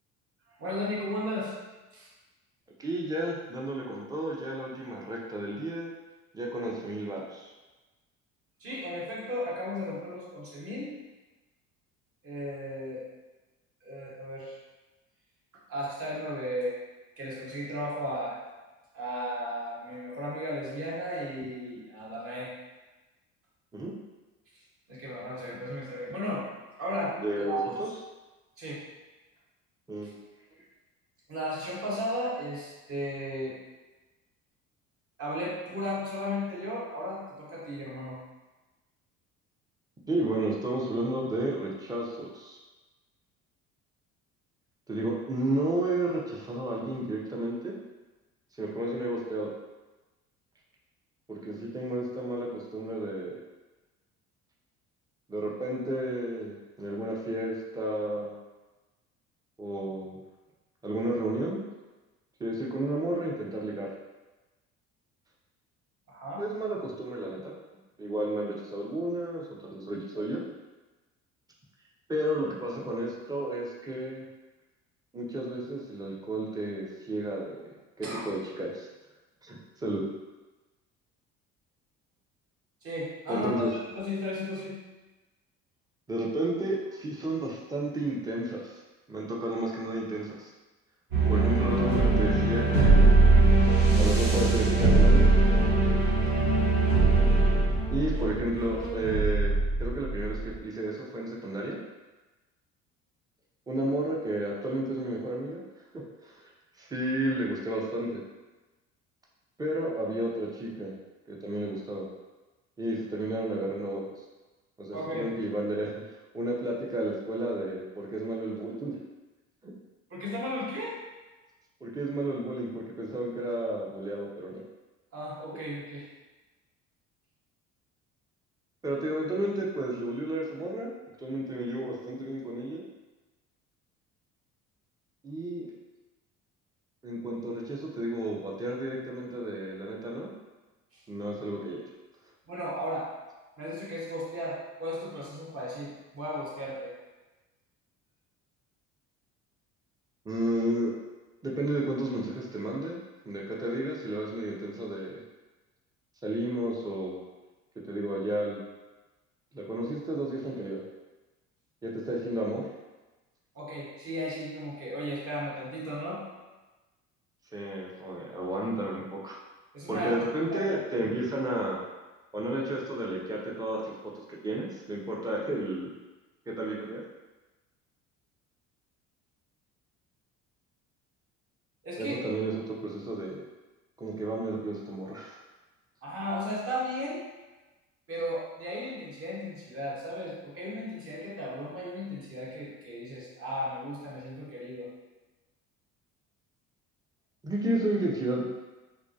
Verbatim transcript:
Hola Dani, ¿cómo andas? Aquí ya dándole con todo, ya la última recta del día, ya con once mil varos. Sí, en efecto, acabamos de romper los once mil. Eh, eh, a ver, ah, es que estaba viendo de que les conseguí trabajo a, a mi mejor amiga lesbiana y a Danae. Ujú. Es que bueno, no sé, pues me distraí. Bueno, ahora, ¿De los las... fotos? Sí, Mm. la sesión pasada, este, hablé pura, solamente yo, ahora te toca a ti, hermano. Y bueno, estamos hablando de rechazos. Te digo, no he rechazado a alguien directamente, si me pones un he gosteado, porque sí tengo esta mala costumbre de de repente en alguna fiesta o alguna reunión, quiero decir, con una morra intentar ligar. Es Ajá. mala costumbre, la neta. Igual me han rechazado algunas, otras las he rechazado yo. Pero lo que pasa con esto es que muchas veces el alcohol te ciega de qué tipo de chica es. Salud. Sí. Ah, no, no, Entonces, no, sí, está diciendo sí. de repente sí son bastante intensas. Me han tocado más que nada intensas. Por ejemplo, la otra que te decía que a lo mejor te decía, y por ejemplo, eh, creo que la primera vez que hice eso fue en secundaria. Una morra que actualmente es mi mejor amiga, sí le gusté bastante. Pero había otra chica que también le gustaba. Y se terminaron agarrando a ojos. O sea, se Ok. tuvieron que llevarle una plática a la escuela de por qué es malo el bullying. ¿Por qué está malo el qué? ¿Por qué es malo el bullying? Porque pensaban que era boleado, pero no. Ah, ok, ok. Pero tío, eventualmente pues le volvió a hablar a esa morra. Actualmente me llevo bastante bien con ella. Y en cuanto a rechazo, te digo, batear directamente de la neta no. No es algo que he hecho. Bueno, ahora, me has dicho que es ghostear. ¿Cuál es tu proceso para decir, voy a ghostearte? Mm, depende de cuántos mensajes te mande, de qué te diga, si lo ves medio intenso de salimos o que te digo, ya la conociste dos días anterior, ya te está diciendo amor. Ok, sí, ahí sí, como que, oye, espérame tantito, ¿no? Sí, joder, aguántame un poco. Es Porque de una... repente te empiezan a, o no el hecho esto de likearte todas las fotos que tienes, no importa el qué tal viejo sea. Es Eso que, también es otro proceso de, como que va muy rápido esta morra. ajá, o sea, está bien, pero de ahí la intensidad a intensidad, ¿sabes? Porque hay una intensidad que te abruma y una intensidad que, que dices, ah, me gusta, me siento querido. ¿Qué quieres una intensidad?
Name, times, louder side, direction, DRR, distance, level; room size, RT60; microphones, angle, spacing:
voice 1, 0.6-1.6 1.9-2.1 8.6-10.9 12.2-13.0 13.8-14.6 15.7-16.8 17.2-18.4 18.9-22.5 24.9-26.5 26.8-27.7 28.6-28.8 30.0-30.1 30.6-30.7 31.3-33.6 35.2-38.2 66.1-66.4 78.0-78.3 82.8-84.8 114.9-115.3 120.1-121.0 125.1-126.1 140.9-141.0 142.5-143.1 143.6-147.0 163.5-166.2 169.7-170.2 170.5-171.1 181.8-182.2 186.0-187.3 188.1-194.9, equal, 35° right, -5 dB, 0.9 m, -35 dB
voice 2, 2.8-5.9 6.3-7.5 23.7-23.9 27.2-27.9 29.9-30.1 40.1-42.6 44.9-47.8 48.6-49.5 51.3-53.4 55.3-58.3 59.6-60.2 60.8-61.6 62.4-63.9 66.4-67.5 68.0-70.4 72.1-74.2 75.1-78.9 79.4-80.0 83.3-83.7 86.1-88.8 89.1-90.5 91.3-93.1 94.0-95.6 97.9-99.5 99.8-101.8 103.7-105.6 106.2-106.4 106.8-108.2 109.6-110.9 111.3-112.0 112.8-114.0 114.8-116.0 116.3-119.0 119.6-119.7 121.8-124.6 128.8-130.9 131.2-132.8 135.2-135.7 137.0-140.3 141.1-141.8 150.3-150.9 151.4-153.0 153.3-155.2 156.2-157.2 157.9-158.6 159.5-160.8 161.8-162.6 167.5-169.4 169.9-171.8 172.3-173.9 174.3-175.9 176.5-177.0 182.0-183.4 184.0-185.4 197.4-198.4, right 1 dB, 10° right, -2 dB, 0.5 m, -32 dB
sound 1, 91.1-100.5, right 3 dB, 70° right, 1.2 m, -22 dB
2.2 x 2.1 x 2.6 m, 1.2 s
hypercardioid pair, 65°, 37 cm